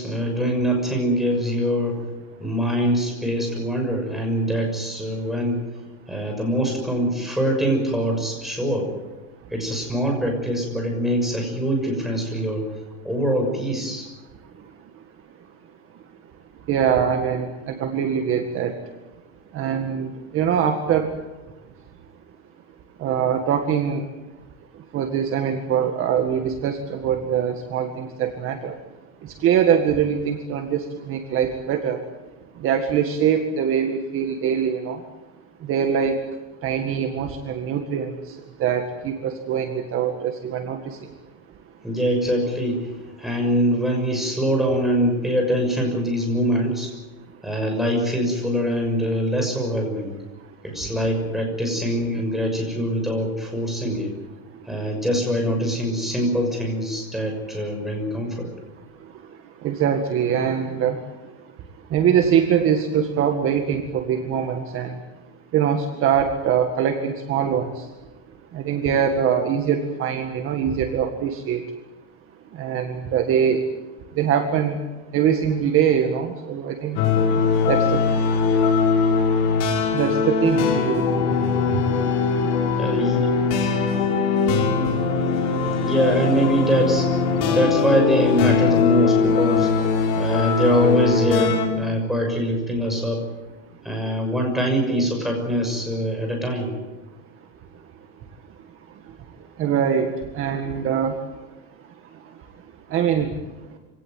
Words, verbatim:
Uh, doing nothing gives your mind space to wander, and that's uh, when uh, the most comforting thoughts show up. It's a small practice, but it makes a huge difference to your overall peace. Yeah, I mean, I completely get that. And you know, after uh, talking for this, I mean, for uh, we discussed about the small things that matter. It's clear that the little things don't just make life better; they actually shape the way we feel daily. You know, they're like tiny emotional nutrients that keep us going without us even noticing. Yeah, exactly. And when we slow down and pay attention to these moments, uh, life feels fuller and uh, less overwhelming. It's like practicing gratitude without forcing it, uh, just by noticing simple things that uh, bring comfort. Exactly, and uh, maybe the secret is to stop waiting for big moments and you know start uh, collecting small ones. I think they are uh, easier to find, you know, easier to appreciate, and uh, they they happen every single day, you know. So I think that's the that's the thing. Uh, y- yeah, and maybe that's that's why they matter the most because uh, they're always there, uh, quietly lifting us up, uh, one tiny piece of happiness uh, at a time. Right, and uh, I mean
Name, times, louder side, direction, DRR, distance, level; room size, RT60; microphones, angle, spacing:
voice 1, 0.0-2.0 2.4-5.6 6.1-8.9 9.5-12.7 13.0-14.1 41.8-42.9 43.2-46.9 47.4-50.1 50.6-54.1 54.6-58.5 82.8-83.2 85.8-87.1 87.5-89.7 90.2-93.2 93.8-96.7, equal, ahead, 1 dB, 6.4 m, -23 dB
voice 2, 16.7-18.7 19.5-21.1 23.0-24.0 24.9-28.7 29.4-32.0 32.6-35.0 35.7-36.2 36.6-38.1 38.6-41.0 59.6-61.0 61.9-65.0 65.5-67.7 68.5-71.6 72.6-73.6 74.2-74.8 75.1-77.0 77.7-78.0 79.9-81.2 81.7-81.8 99.6-101.1 102.9-103.3, right 8 dB, 35° right, 5 dB, 1.9 m, -23 dB
sound 1, 77.0-91.7, left 5 dB, 55° left, 6.1 m, -21 dB
26.0 x 18.0 x 9.3 m, 1.1 s
cardioid pair, 165°, 35 cm